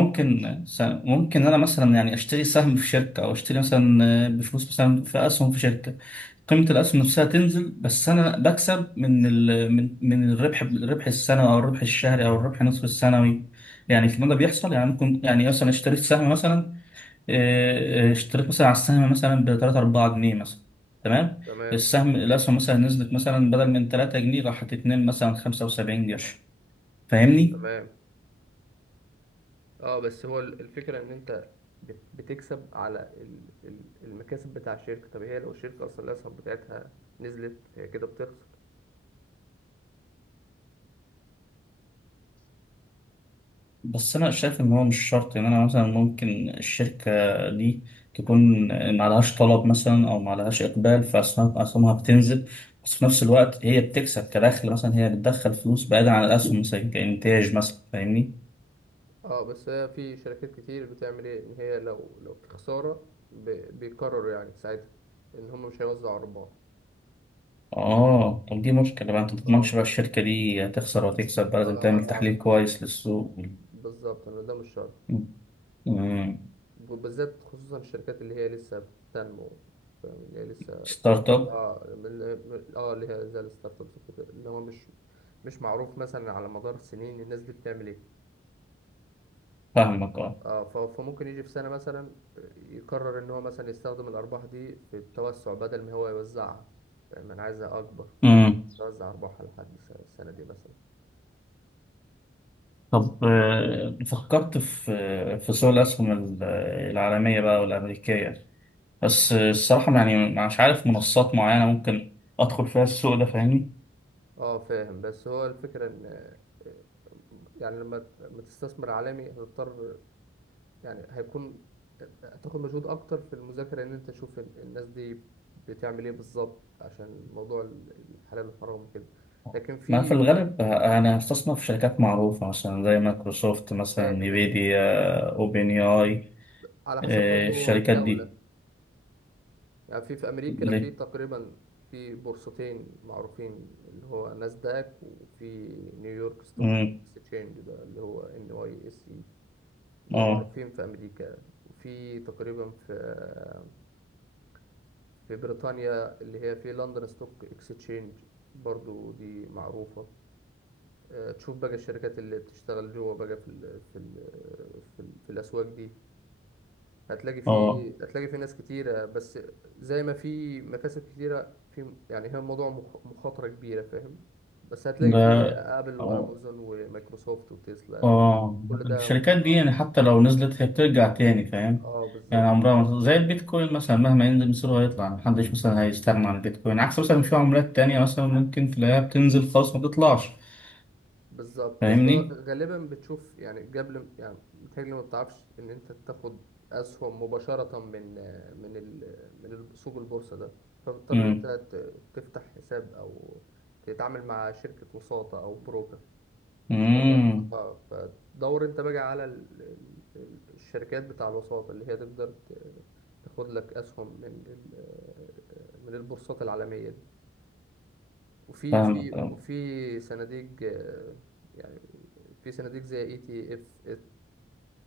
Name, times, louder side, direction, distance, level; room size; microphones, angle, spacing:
voice 1, 0.0-16.7 16.9-20.5 21.0-21.4 21.7-26.4 27.1-27.6 43.8-47.8 48.1-58.3 67.7-73.6 75.1-75.3 75.9-76.4 80.9-81.5 89.7-90.3 98.2-98.6 102.9-108.4 109.0-112.1 112.4-113.7 129.9-136.2 137.0-138.2 140.6-140.8 146.6-146.9 150.1-150.4 167.5-167.8 175.0-175.5 176.0-176.3 178.0-181.8 182.3-190.3 190.6-190.7 191.8-192.3 201.1-201.4 206.7-207.5 218.7-219.3, left 1 dB, 10° left, 0.4 m, -21 dB
voice 2, 21.5-21.8 27.6-27.9 29.8-31.5 31.8-36.9 37.2-38.3 59.2-63.0 63.3-64.9 65.3-66.5 69.5-69.7 71.6-72.6 73.7-74.9 76.8-78.9 79.1-79.6 80.0-81.0 81.5-83.9 84.2-84.8 85.4-88.0 90.4-96.6 97.1-98.4 98.8-100.6 114.4-116.4 116.6-116.8 117.1-120.0 120.8-121.6 122.0-125.2 125.7-129.1 129.5-130.2 134.0-134.6 136.6-138.3 139.9-141.6 141.9-146.7 147.3-149.2 150.1-151.4 151.8-153.7 155.3-158.1 158.5-160.1 161.1-166.0 167.1-171.5 171.8-174.2 174.7-178.1 178.7-179.6 181.8-182.5 191.3-196.4 196.7-200.5 200.9-203.4 203.9-206.0 207.1-207.3 207.5-212.8 213.2-217.0 218.5-221.2 221.5-224.0, right 4 dB, 55° right, 0.5 m, -35 dB
9.7 x 5.4 x 5.3 m
head